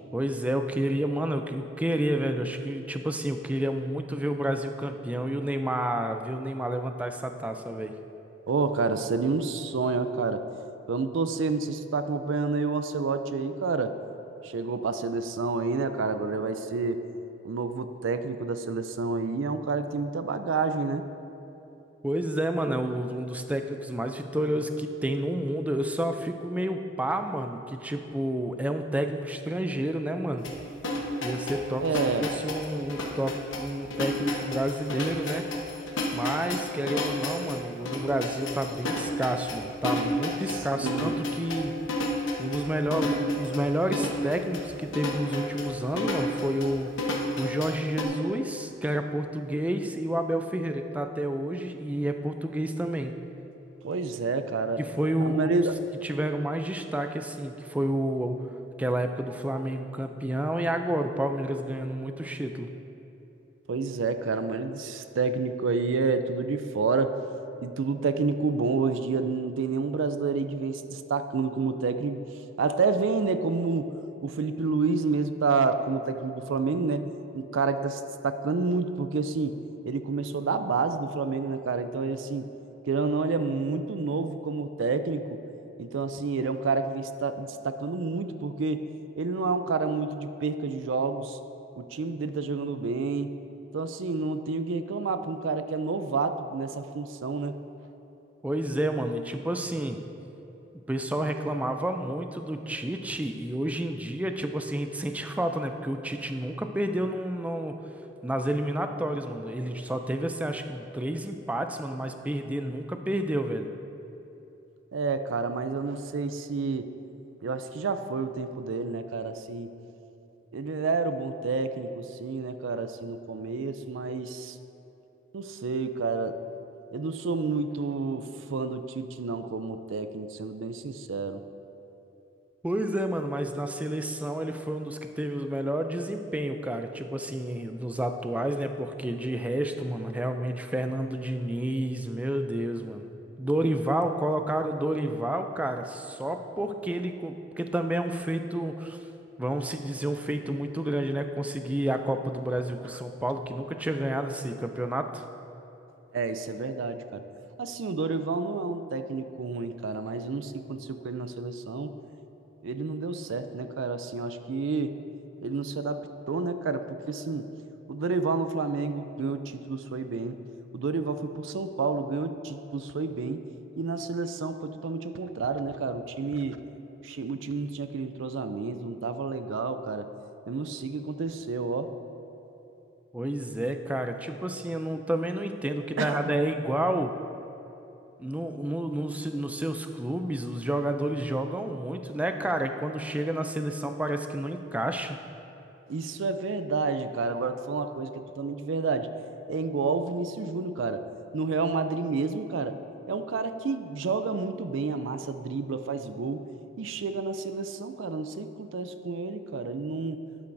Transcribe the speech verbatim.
Pois é, eu queria, mano, eu que- eu queria, velho. Acho que, tipo assim, eu queria muito ver o Brasil campeão e o Neymar, ver o Neymar levantar essa taça, velho. Ô, cara, seria um sonho, ó, cara. Vamos torcer, não sei se tu tá acompanhando aí o Ancelotti aí, cara. Chegou pra seleção aí, né, cara? Agora ele vai ser o novo técnico da seleção aí. É um cara que tem muita bagagem, né? Pois é, mano, é o- um dos técnicos mais vitoriosos que tem no mundo. Eu só fico meio pá, mano, que tipo, é um técnico estrangeiro, né, mano? Ia ser top se É, fosse um, um top, um técnico brasileiro, né? Mas, querendo ou não, mano, no Brasil tá bem escasso, mano. Tá muito escasso, tanto que um dos melhores, um dos melhores técnicos que teve nos últimos anos, mano, foi o, o Jorge Jesus, que era português, e o Abel Ferreira, que tá até hoje e é português também. pois é, Que cara. foi A o- os maioria, que tiveram mais destaque, assim, que foi o, aquela época do Flamengo campeão e agora o Palmeiras ganhando muito título. pois é, cara. A maioria desses técnicos aí é tudo de fora e tudo técnico bom. Hoje em dia não tem nenhum brasileiro aí que vem se destacando como técnico. Até vem, né, como o Felipe Luiz mesmo tá como técnico do Flamengo, né? Um cara que tá se destacando muito, porque assim, ele começou da base do Flamengo, né, cara? Então ele assim, querendo ou não, ele é muito novo como técnico. Então, assim, ele é um cara que vem se ta- destacando muito, porque ele não é um cara muito de perca de jogos, o time dele tá jogando bem. Então, assim, não tenho o que reclamar para um cara que é novato nessa função, né? Pois é, mano, e tipo assim, o pessoal reclamava muito do Tite e hoje em dia, tipo assim, a gente sente falta, né? Porque o Tite nunca perdeu no, no- nas eliminatórias, mano. Ele só teve, assim, acho que três empates, mano, mas perder nunca perdeu, velho. É, cara, mas eu não sei se. Eu acho que já foi o tempo dele, né, cara? Assim, ele era um bom técnico, sim, né, cara, assim, no começo, mas. Não sei, cara. Eu não sou muito fã do Tite, não, como técnico, sendo bem sincero. Pois é, mano, mas na seleção ele foi um dos que teve o melhor desempenho, cara. Tipo assim, nos atuais, né? Porque de resto, mano, realmente Fernando Diniz, meu Deus, mano. Dorival, colocaram o Dorival, cara, só porque ele. Porque também é um feito, vamos se dizer, um feito muito grande, né? Conseguir a Copa do Brasil com o São Paulo, que nunca tinha ganhado esse campeonato. É, isso é verdade, cara. Assim, o Dorival não é um técnico ruim, cara, mas eu não sei o que aconteceu com ele na seleção. Ele não deu certo, né, cara? Assim, eu acho que ele não se adaptou, né, cara? Porque, assim, o Dorival no Flamengo ganhou títulos, foi bem. O Dorival foi pro São Paulo, ganhou títulos, foi bem. E na seleção foi totalmente ao contrário, né, cara? O time, o time o time não tinha aquele entrosamento, não tava legal, cara. Eu não sei o que aconteceu, ó. Pois é, cara. Tipo assim, eu não- também não entendo o que tá errado. É igual. No, no- nos, nos seus clubes, os jogadores jogam muito, né, cara? E quando chega na seleção parece que não encaixa. Isso é verdade, cara. Agora tu falou uma coisa que é totalmente verdade. É igual o Vinícius Júnior, cara. No Real Madrid mesmo, cara. É um cara que joga muito bem, amassa, dribla, faz gol e chega na seleção, cara. Não sei o que acontece com ele, cara. Ele não.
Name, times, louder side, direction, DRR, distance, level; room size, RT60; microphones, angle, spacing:
voice 1, 0.1-7.9 22.0-30.5 31.2-31.8 32.2-35.5 36.1-41.7 42.4-46.9 47.4-53.1 54.8-55.6 56.0-58.4 58.8-62.7 98.4-100.0 100.9-107.8 108.2-113.7 132.6-143.0 143.4-149.0 149.4-155.2 183.1-187.1 188.2-195.2, right 1 dB, 10° right, 6 dB, 0.3 m, -30 dB
voice 2, 8.5-10.5 10.9-13.9 14.4-17.0 17.4-21.0 31.8-32.3 40.7-41.1 53.8-54.8 55.2-55.7 63.7-67.2 67.6-72.2 72.6-73.9 74.2-77.0 77.3-79.6 79.8-82.5 82.8-85.4 85.8-88.8 89.2-91.4 91.8-93.3 93.7-97.5 114.9-116.9 117.4-119.7 120.5-124.6 125.3-126.4 126.9-131.4 156.1-157.2 157.6-161.9 162.6-165.0 165.4-167.5 167.9-170.4 170.7-173.4 173.8-176.6 177.0-180.1 180.5-181.9 186.0-186.2 195.9-199.1 199.5-201.0 201.3-202.8 203.1-206.4 206.8-210.2, right 4 dB, 85° right, 10 dB, 0.4 m, -29 dB
sound 1, 30.4-48.0, left 1 dB, 85° left, 1.1 m, -31 dB
12.0 x 8.6 x 2.6 m, 3.0 s
head